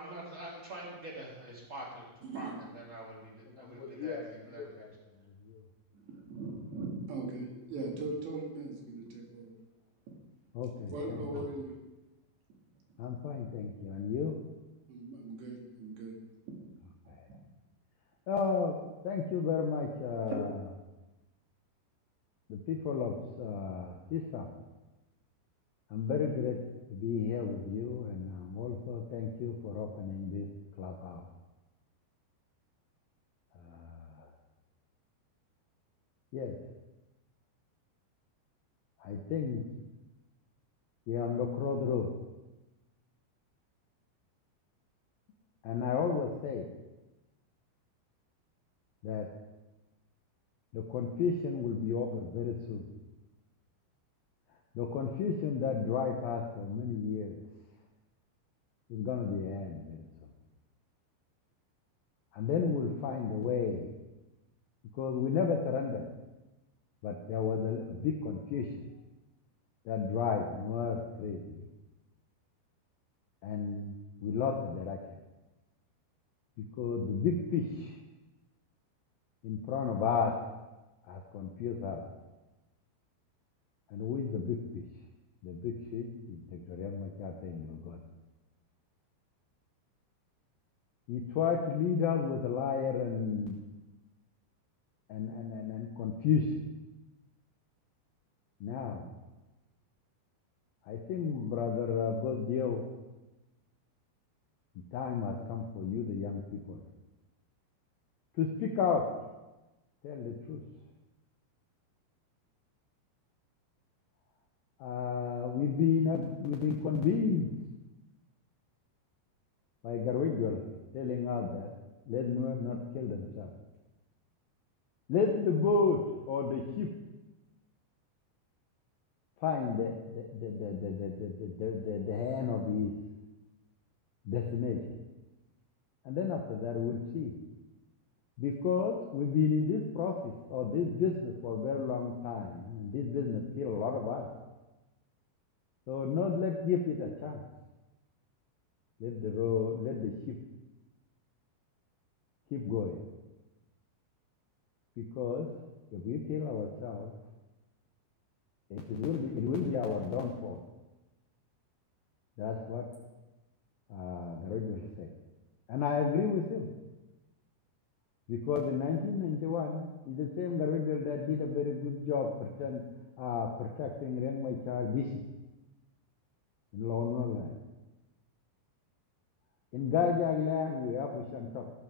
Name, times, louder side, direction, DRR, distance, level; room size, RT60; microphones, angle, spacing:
voice 1, 0.0-2.1 2.3-4.8, right 1 dB, 15° right, -5 dB, 3.7 m, -45 dB
voice 2, 2.2-2.6 6.1-9.6 10.9-11.7 13.1-13.2 14.9-16.1 16.6-16.7, right 2 dB, 75° right, -1 dB, 4.4 m, -40 dB
voice 3, 3.5-4.9 5.4-5.6 10.5-11.4 13.0-14.3 17.1-17.2 18.3-18.8 19.0-20.7 22.5-24.5 25.9-26.6 26.9-30.5 30.8-31.2 33.6-34.3 36.3-36.6 39.0-39.6 41.1-42.1 45.6-46.7 49.0-49.3 50.7-52.9 54.8-57.4 58.9-60.1 62.3-63.9 65.0-66.1 67.0-68.9 69.9-71.7 73.4-73.9 74.2-75.0 76.6-78.0 79.4-80.4 81.1-82.0 83.9-84.8 85.4-88.0 91.1-93.6 95.1-96.6 98.6-99.1 100.9-102.9 104.9-106.8 108.4-109.1 110.0-110.6 114.8-117.5 119.8-120.6 120.9-121.7 122.1-123.5 125.1-126.0 126.3-126.9 129.4-132.9 134.3-135.0 136.1-137.3 138.4-144.3 145.9-147.4 149.0-150.4 152.5-153.0 155.0-155.5 155.9-157.1 158.7-160.6 162.4-162.9 163.9-165.1 165.7-166.7 168.3-172.8 173.2-175.2 176.7-177.5 179.7-181.7, left 6 dB, 75° left, 2 dB, 2.2 m, -32 dB
17.0 x 13.0 x 3.6 m, 1.1 s
omnidirectional pair, 5.2 m